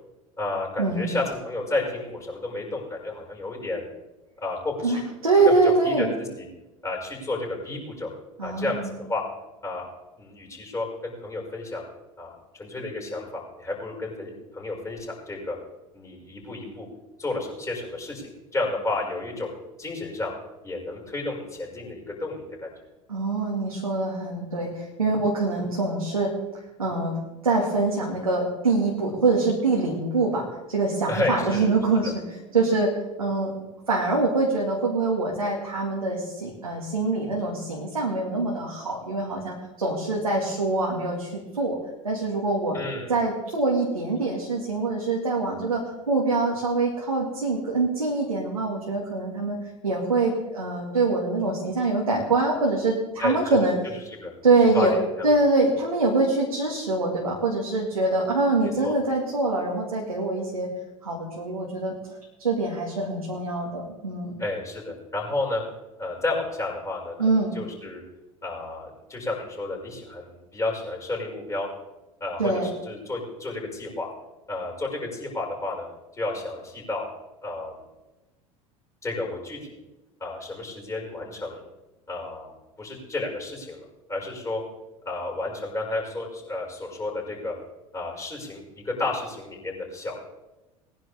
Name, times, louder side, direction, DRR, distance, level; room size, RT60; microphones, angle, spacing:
voice 1, 0.4-3.9 4.4-5.0 5.4-6.5 6.8-8.1 8.4-9.2 9.6-9.9 10.2-11.8 12.2-15.6 15.9-16.9 17.2-19.5 19.8-20.3 20.6-22.7 31.1-31.7 32.0-32.1 42.7-43.1 53.2-53.7 54.1-54.3 54.7-55.3 58.8-59.0 64.4-65.6 66.0-67.1 67.5-68.0 68.4-71.7 72.2-74.1 74.5-75.9 76.1-77.1 77.4-77.8 79.0-79.6 80.2-81.6 82.1-84.6 85.0-87.5 87.9-90.2, left 2 dB, 15° left, -1 dB, 6.0 m, -31 dB
voice 2, 4.8-6.1 8.4-9.0 23.1-26.3 26.8-27.2 27.4-32.9 33.2-33.5 33.9-41.8 42.0-42.8 43.1-49.6 49.8-53.8 54.4-54.9 55.2-60.7 61.0-62.0 62.4-64.3 67.2-67.5 72.4-72.7, right 3 dB, 90° right, -3 dB, 2.3 m, -24 dB
20.5 x 10.5 x 3.6 m, 1.0 s
figure-of-eight pair, 75°, 18 cm